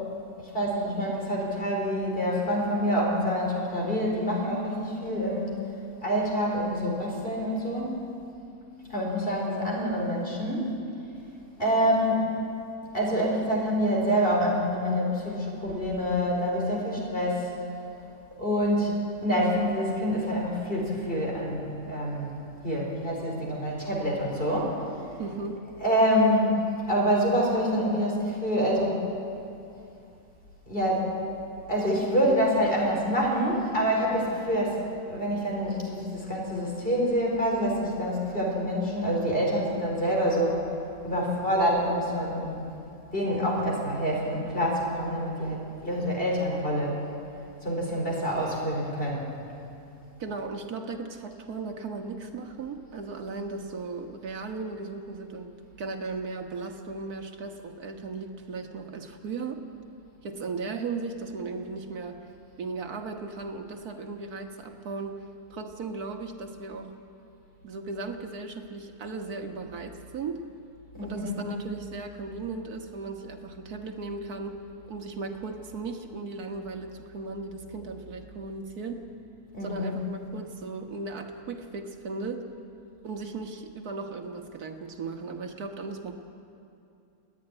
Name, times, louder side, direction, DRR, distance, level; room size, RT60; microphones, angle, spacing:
voice 1, 0.4-5.5 6.0-8.1 8.9-10.7 11.6-12.4 12.9-17.5 18.4-19.0 19.2-22.4 22.6-25.0 25.8-26.6 26.9-29.0 30.7-31.1 31.7-40.6 41.0-42.7 43.1-47.0 47.6-49.3 70.9-71.3 79.5-80.1, equal, 35° left, -2 dB, 4.9 m, -26 dB
voice 2, 25.2-25.6 50.2-59.6 60.2-62.2 62.6-65.2 65.5-66.9 67.6-70.4 71.0-74.6 74.9-79.0 79.6-82.5 83.0-86.1, right 4 dB, 75° right, 4 dB, 1.7 m, -36 dB
28.0 x 9.8 x 9.9 m, 2.6 s
omnidirectional pair, 1.6 m